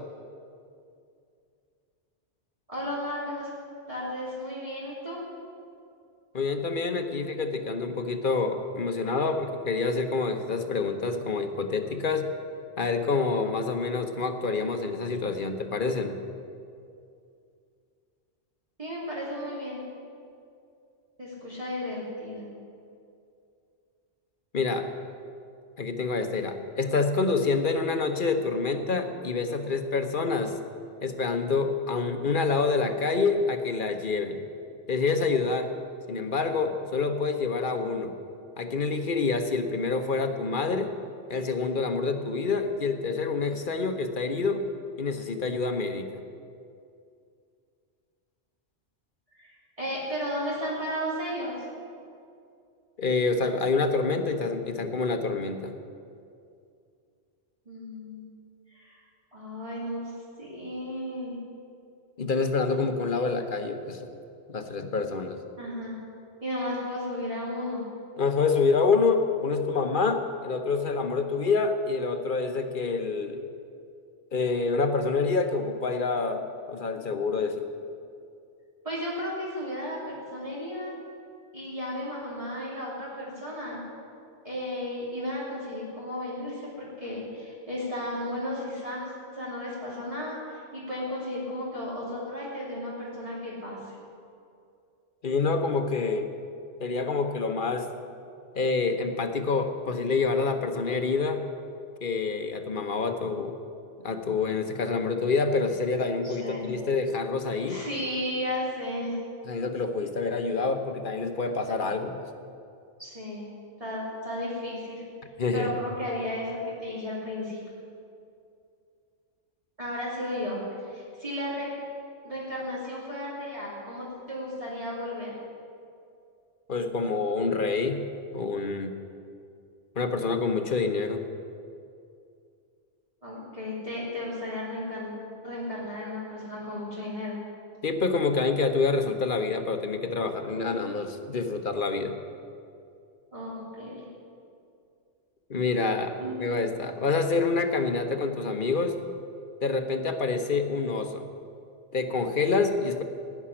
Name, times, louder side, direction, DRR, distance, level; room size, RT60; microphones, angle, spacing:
voice 1, 2.7-3.5 3.9-5.2 18.8-19.8 21.2-22.5 49.4-51.6 57.7-58.2 58.7-59.0 59.3-60.1 60.4-61.4 65.6-65.9 66.4-67.8 78.8-80.9 81.5-83.8 84.4-93.8 106.2-106.7 107.7-109.2 113.0-113.5 113.8-115.0 115.5-117.6 119.8-120.6 120.9-121.7 122.2-125.3 133.2-135.1 135.4-137.4 143.3-144.0 146.2-146.4, left 1 dB, 30° right, -8 dB, 3.0 m, -34 dB
voice 2, 6.3-12.3 12.8-16.2 24.5-24.9 25.8-30.6 31.0-34.4 34.9-35.7 36.1-38.1 38.6-40.9 41.3-44.6 45.0-46.1 53.0-55.7 62.2-64.1 64.5-65.4 68.2-73.4 74.3-77.7 95.2-96.3 96.8-97.9 98.5-101.4 102.0-103.5 104.0-107.8 109.5-112.2 115.4-115.7 126.7-128.0 128.3-128.9 130.0-131.2 137.8-142.1 145.5-146.1 146.4-149.0 149.6-151.2 151.9-153.0, left 4 dB, 45° left, 6 dB, 1.1 m, -27 dB
17.5 x 6.1 x 9.9 m, 2.4 s
omnidirectional pair, 1.2 m